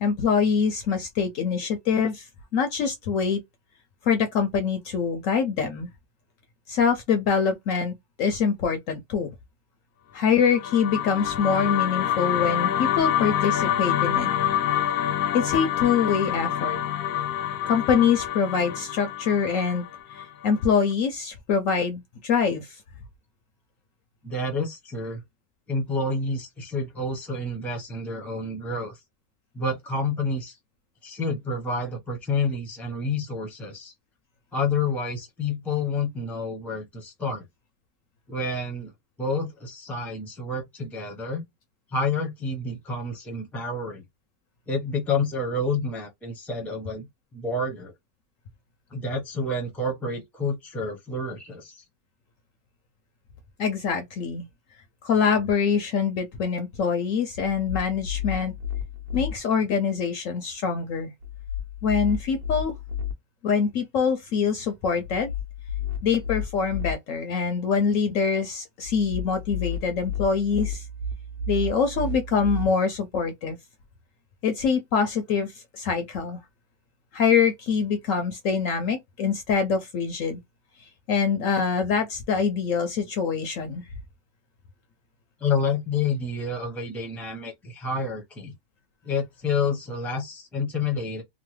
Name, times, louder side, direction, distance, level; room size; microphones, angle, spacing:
voice 1, 0.0-2.3 2.5-3.4 4.0-5.9 6.7-9.3 10.1-14.3 15.3-16.8 17.7-19.9 20.1-22.8 53.6-54.5 55.0-58.5 59.1-61.1 61.8-62.7 63.4-65.3 66.0-70.8 71.5-73.6 74.4-76.4 77.1-80.4 81.1-83.8, left 6 dB, 65° left, 0.9 m, -24 dB
sound 1, 10.3-20.6, left 11 dB, 85° left, 1.1 m, -26 dB
voice 2, 24.2-25.2 25.7-29.0 29.5-30.5 31.0-33.9 34.5-37.4 38.3-38.9 39.2-41.5 41.9-44.0 44.7-47.1 47.3-47.9 48.9-51.8 85.4-88.5 89.0-91.2, left 3 dB, ahead, 0.7 m, -29 dB
sound 2, 57.4-59.3 61.2-63.1 65.0-66.9 68.8-72.6, left 5 dB, 85° right, 1.2 m, -32 dB
3.0 x 2.2 x 3.1 m
omnidirectional pair, 1.6 m